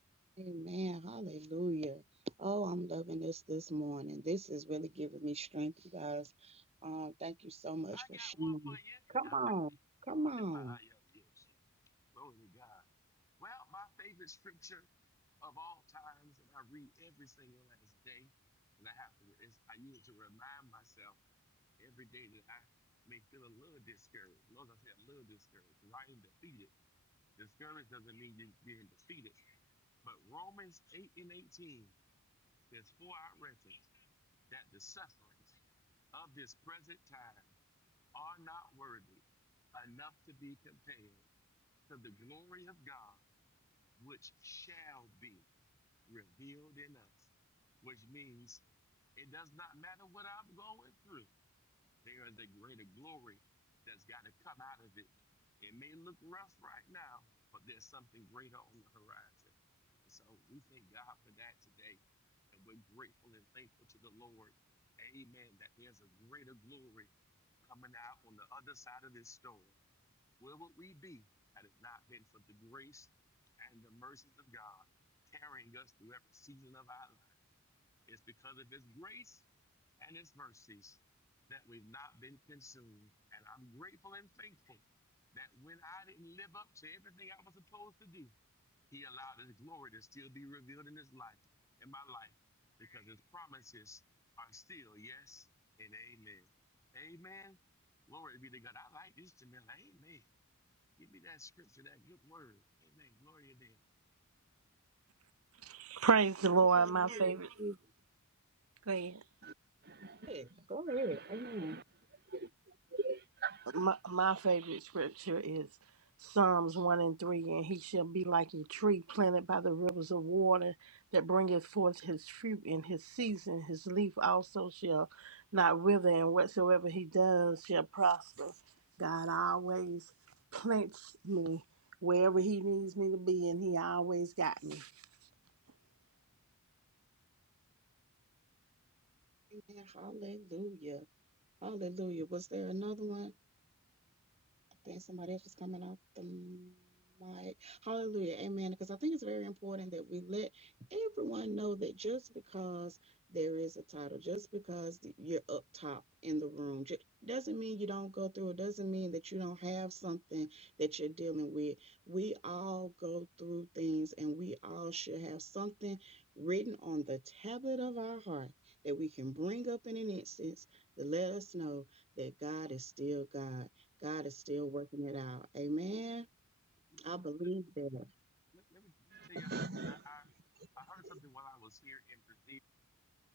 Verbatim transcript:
Amen. Hallelujah. Oh, I'm loving this this morning. This is really giving me strength, you guys. Um, thank you so much I for got one for sharing. you. Come on. Come on. Yes. Glory to God. Well, my favorite scripture of all times, and I read every single last day, and I have to, is I use it to remind myself every day that I may feel a little discouraged. Notice I say a little discouraged, because I ain't defeated. Discouraged doesn't mean you're being defeated. But Romans eight and eighteen says, for I reckon that the sufferings of this present time are not worthy enough to be compared to the glory of God, which shall be revealed in us, which means it does not matter what I'm going through. There is a greater glory that's got to come out of it. It may look rough right now, but there's something greater on the horizon. And so we thank God for that today. And we're grateful and thankful to the Lord. Amen. That there's a greater glory coming out on the other side of this storm. Where would we be had it not been for the grace and the mercies of God carrying us through every season of our life? It's because of his grace and his mercies that we've not been consumed. And I'm grateful and thankful that when I didn't live up to everything I was supposed to do, he allowed his glory to still be revealed in his life, in my life, because his promises are still yes and amen. Amen. Glory be to God. I like this, Jamila. Amen. Give me that scripture, that good word. Amen. Glory to God. Praise the Lord. My favorite. Go ahead. Go ahead. Amen. My, my favorite scripture is Psalms one and three. And he shall be like a tree planted by the rivers of water that bringeth forth his fruit in his season. His leaf also shall not wither, and whatsoever he does shall prosper. God always plants me wherever he needs me to be, and he always got me. Amen. Hallelujah. Hallelujah. Was there another one? I think somebody else was coming off the mic. Hallelujah. Amen. Because I think it's very important that we let everyone know that just because there is a title, just because you're up top in the room, ju- doesn't mean you don't go through it, doesn't mean that you don't have something that you're dealing with. We all go through things, and we all should have something written on the tablet of our heart that we can bring up in an instance to let us know that God is still God. God is still working it out. Amen. I believe that. Let, let me tell you something. I, I, I heard something while I was here in Brazil.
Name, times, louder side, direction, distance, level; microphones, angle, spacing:
voice 1, 0.4-2.0 2.4-8.8 9.1-9.7 10.1-10.8 106.8-107.8 110.3-111.8 139.5-141.1 141.6-143.3 144.8-146.8 147.2-173.7 174.0-176.3 177.0-178.1, right 2 dB, 30° right, 2.6 m, -40 dB
voice 2, 7.9-9.4 10.5-11.6 12.1-12.9 13.4-14.9 15.4-18.3 18.8-21.1 21.8-22.7 23.0-26.7 27.4-29.6 30.0-31.9 32.7-34.1 34.5-35.6 36.1-37.5 38.1-39.2 39.7-41.2 41.9-43.2 44.0-45.4 46.1-47.3 47.8-48.6 49.2-51.3 52.0-53.4 53.9-55.1 55.6-59.5 60.0-62.0 62.5-64.5 65.0-67.1 67.6-69.8 70.4-71.3 71.5-73.1 73.6-74.9 75.3-77.3 78.1-79.4 80.0-81.0 81.5-84.8 85.3-88.3 88.9-91.4 91.8-92.3 92.8-94.0 94.4-95.5 95.8-96.5 96.9-97.6 98.1-100.3 101.0-103.8 176.9-177.5 178.5-179.5 179.8-180.3 180.8-182.6, left 2 dB, 15° left, 5.1 m, -56 dB
voice 3, 105.6-107.5 108.9-109.2 113.7-115.7 116.2-128.5 129.0-130.0 130.5-131.6 132.0-134.9, right 4 dB, 80° right, 1.1 m, -32 dB
voice 4, 109.8-110.4 110.9-111.8 112.3-113.9 114.5-114.6 179.1-180.0 181.0-181.1, right 3 dB, 50° right, 4.0 m, -43 dB
head